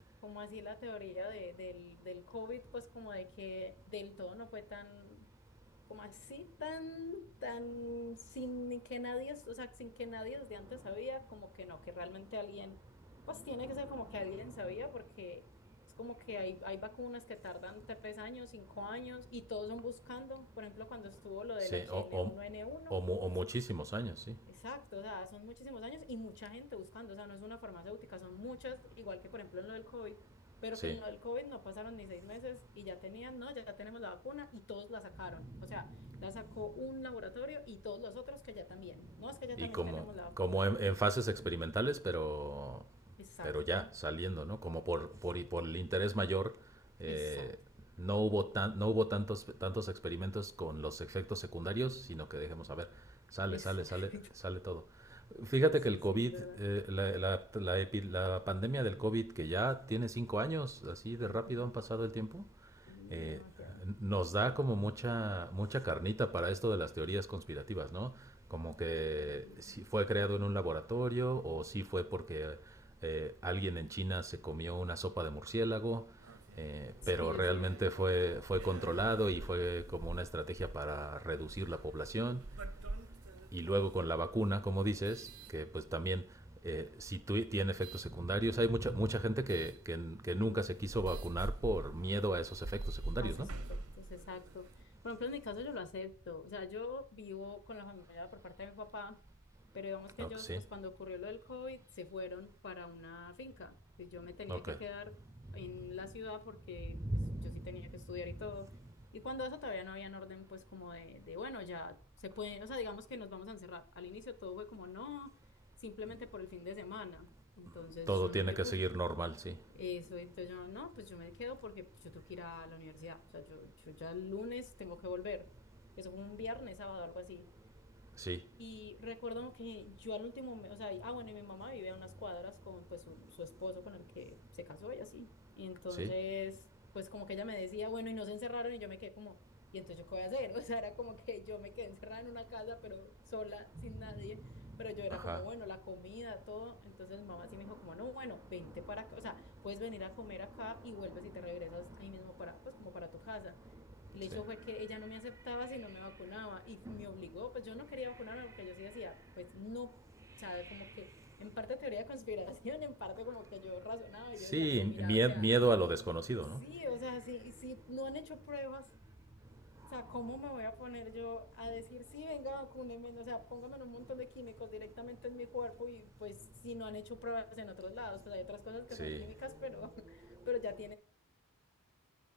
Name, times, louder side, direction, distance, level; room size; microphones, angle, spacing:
voice 1, 0.2-5.3 5.9-12.8 13.3-15.4 16.0-23.0 24.5-30.2 30.6-35.9 36.2-40.7 43.2-43.9 47.0-47.5 53.5-54.3 55.9-56.6 61.2-61.7 62.9-63.8 69.2-69.6 77.2-77.7 90.4-90.6 93.2-93.3 93.7-94.7 95.0-99.2 99.7-105.2 105.5-107.0 107.4-108.7 109.1-115.3 115.8-117.3 117.6-118.8 119.7-125.5 126.0-127.4 128.6-135.3 135.6-136.6 136.9-139.4 139.7-144.4 144.8-153.5 154.1-159.9 160.4-161.1 161.4-165.5 166.6-168.8 169.9-176.4 176.6-181.0, left 3 dB, 55° left, 0.9 m, -44 dB
voice 2, 21.6-22.3 22.9-24.3 30.8-31.0 35.6-35.7 39.6-40.0 40.4-42.8 43.4-46.5 47.0-47.5 48.0-52.9 53.3-54.1 54.4-54.8 55.4-62.4 63.1-63.4 63.8-68.1 68.5-72.6 73.0-76.0 76.6-82.4 83.5-86.2 86.6-93.5 100.2-100.6 104.5-104.8 107.0-107.6 118.1-119.5 128.2-128.4 135.9-136.1 144.1-144.2 145.1-145.4 154.3-154.4 156.9-157.0 160.4-160.9 164.4-166.6 179.0-179.2, right 1 dB, 15° right, 0.4 m, -35 dB
sound 1, 76.2-86.2 86.9-88.1 89.5-89.8 90.3-90.4 90.7-94.8, right 2 dB, 85° right, 0.9 m, -46 dB
9.3 x 5.3 x 5.7 m
head